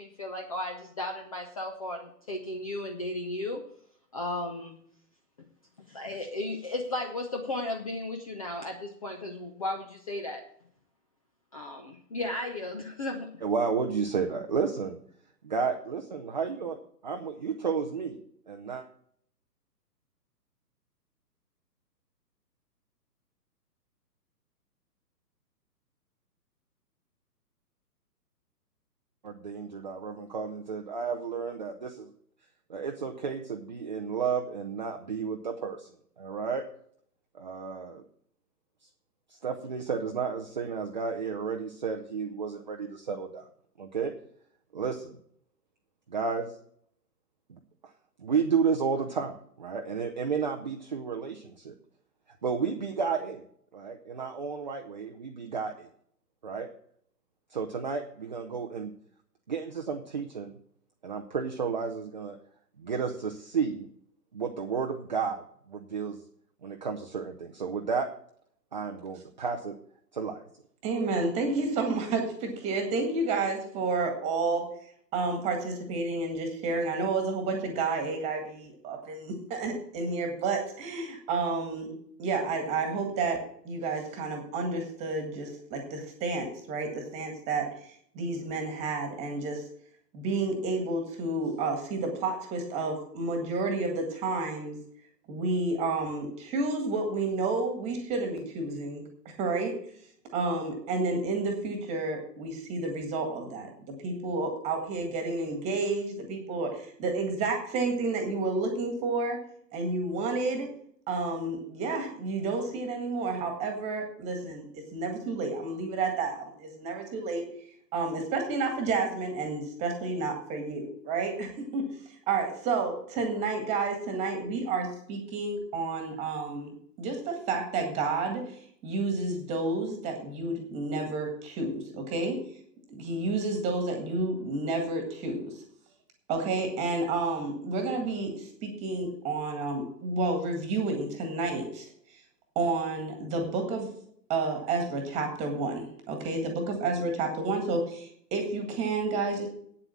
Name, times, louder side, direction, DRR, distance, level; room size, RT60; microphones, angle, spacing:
voice 1, 0.0-3.6 4.1-4.8 5.9-10.4 11.5-13.3, left 2 dB, 20° left, 3 dB, 0.7 m, -35 dB
voice 2, 13.4-15.0 15.4-16.8 17.0-18.2 18.5-18.8 29.2-32.1 32.7-35.9 36.2-36.6 37.3-38.0 39.4-43.5 43.8-44.1 44.7-45.2 46.1-46.5 47.5-47.6 48.2-51.8 52.4-53.4 53.7-55.9 56.4-56.7 57.5-58.9 59.5-60.6 61.0-62.4 62.8-63.9 64.3-66.2 66.6-68.1 68.7-69.8 70.1-70.5, right 5 dB, 30° right, 2 dB, 0.6 m, -32 dB
voice 3, 70.8-74.6 75.1-87.7 88.2-89.6 90.1-94.8 95.3-99.0 99.4-99.7 100.3-103.7 104.0-109.4 109.7-110.7 111.1-114.7 114.9-117.4 117.9-121.8 122.3-128.4 128.8-132.4 132.9-135.5 136.3-141.8 142.6-143.9 144.3-149.5, right 3 dB, 15° right, 4 dB, 1.8 m, -30 dB
8.9 x 7.7 x 7.4 m, 0.63 s
figure-of-eight pair, 135°, 50 cm